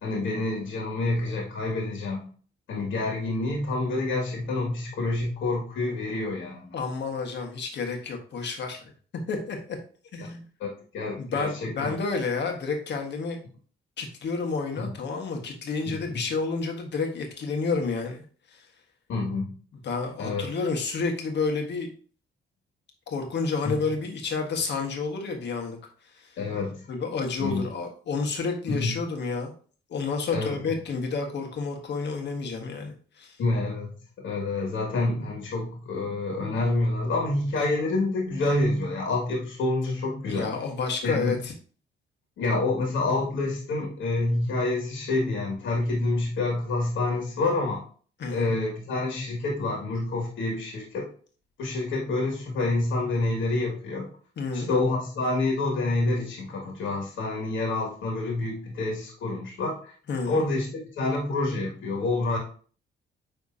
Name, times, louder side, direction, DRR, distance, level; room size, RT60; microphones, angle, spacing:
voice 1, 0.0-2.3 2.7-6.7 10.6-10.7 10.9-11.9 14.8-14.9 15.9-16.2 19.1-19.5 20.2-20.5 23.6-23.8 26.4-26.8 27.4-27.6 28.7-28.9 30.3-30.5 33.4-33.9 34.2-40.5 41.0-41.4 42.4-47.8 48.3-51.0 51.6-54.1 54.5-59.9 60.2-62.4, left 2 dB, 80° left, -1 dB, 2.3 m, -27 dB
voice 2, 6.7-8.9 9.3-9.8 10.1-10.4 11.2-13.4 14.0-18.2 18.5-18.6 19.8-21.9 23.1-25.8 26.2-26.3 26.9-29.5 29.9-33.4 40.3-41.5 48.2-48.6 54.4-54.7 60.1-60.4, left 4 dB, 60° left, 3 dB, 1.7 m, -30 dB
9.9 x 3.6 x 2.8 m, 0.42 s
cardioid pair, 90°, 20 cm